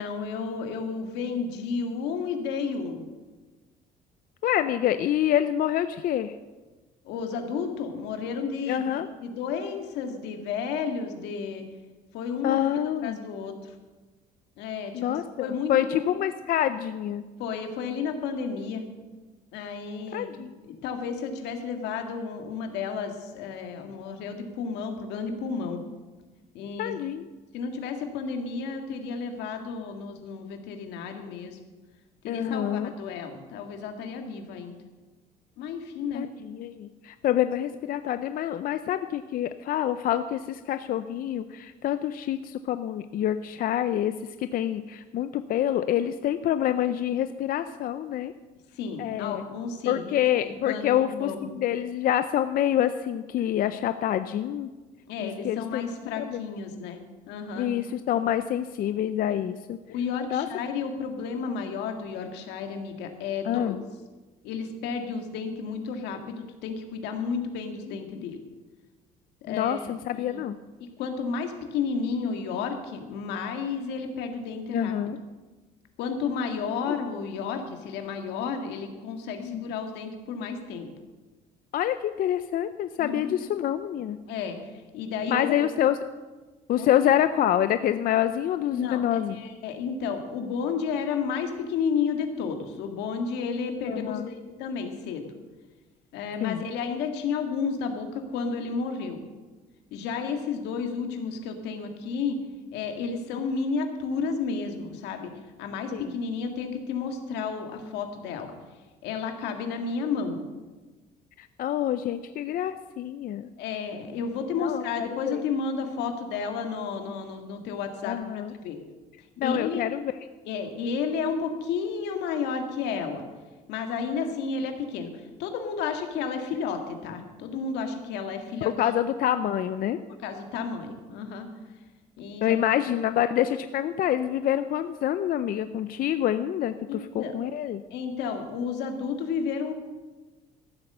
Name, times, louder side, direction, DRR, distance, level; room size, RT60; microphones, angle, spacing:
voice 1, 0.0-3.0 7.1-11.6 12.1-13.5 14.6-15.1 15.4-16.1 17.4-18.8 19.5-20.4 20.6-25.8 26.5-26.9 27.5-31.6 32.2-34.8 35.6-36.2 48.8-51.4 55.1-57.0 57.3-57.7 59.9-63.8 64.4-68.4 69.4-70.4 71.0-74.9 76.0-80.9 83.0-83.4 84.3-84.6 84.9-85.5 86.8-86.9 88.7-89.0 89.3-95.2 96.1-99.2 99.9-102.4 102.7-105.3 105.6-108.5 109.0-110.4 113.6-118.2 118.6-118.8 119.4-119.9 120.5-123.2 123.7-125.1 125.4-128.7 130.1-131.5 132.2-132.6 136.9-137.3 137.9-139.7, left 5 dB, 90° left, 5 dB, 1.8 m, -32 dB
voice 2, 4.4-6.3 8.7-9.1 12.4-13.2 14.9-17.2 20.1-20.6 26.8-27.2 32.3-32.9 36.1-44.1 44.4-48.3 49.0-49.4 49.9-54.7 55.2-55.8 56.2-56.4 57.6-59.8 60.3-60.5 63.4-63.8 67.9-68.2 69.5-70.6 74.7-75.2 76.9-77.0 79.4-79.7 81.7-84.2 85.3-86.0 86.7-89.4 93.9-94.3 96.4-96.7 105.9-106.0 111.4-113.4 114.6-115.4 118.0-118.5 119.4-120.1 124.1-124.3 128.8-130.0 132.4-137.8, left 11 dB, 55° left, 11 dB, 0.5 m, -27 dB
14.0 x 8.2 x 6.7 m, 1.3 s
cardioid pair, 110°, 17 cm